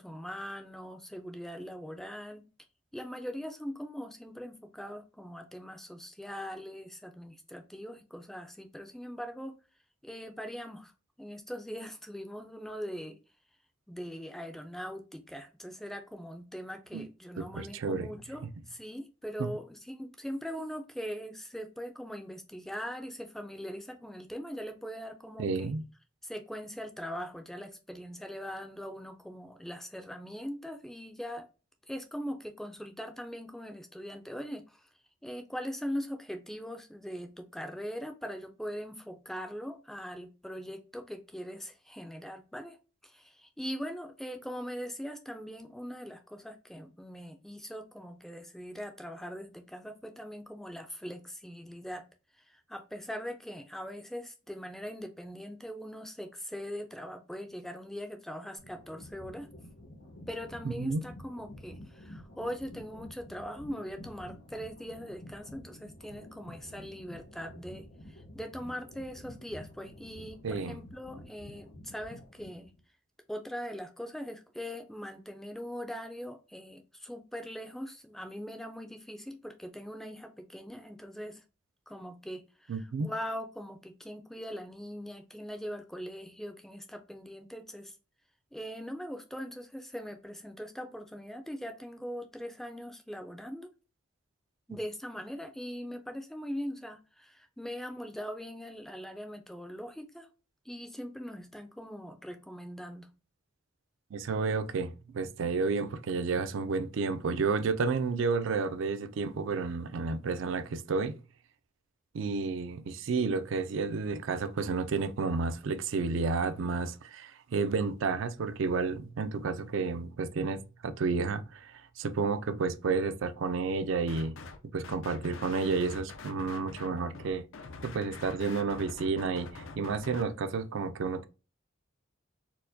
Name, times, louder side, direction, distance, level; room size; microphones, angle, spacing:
voice 1, 0.0-2.5 2.9-9.6 10.0-10.9 11.2-13.2 13.9-25.7 26.2-31.5 31.9-34.9 35.2-42.8 43.0-52.1 52.4-59.5 60.3-72.7 73.3-81.4 81.9-88.0 88.5-93.7 94.7-100.3 100.7-103.1, equal, ahead, 0.3 m, -41 dB
voice 2, 17.4-18.1 19.4-19.5 25.4-25.8 60.6-61.0 70.4-70.8 82.7-83.1 104.1-111.2 112.1-124.4 124.7-127.4 127.8-131.3, right 4 dB, 75° right, 0.4 m, -31 dB
underwater engine, 58.6-72.8, left 1 dB, 60° left, 0.9 m, -50 dB
sound 1, 124.1-124.6 124.8-130.2, left 4 dB, 80° left, 0.5 m, -45 dB
4.4 x 2.2 x 2.6 m
head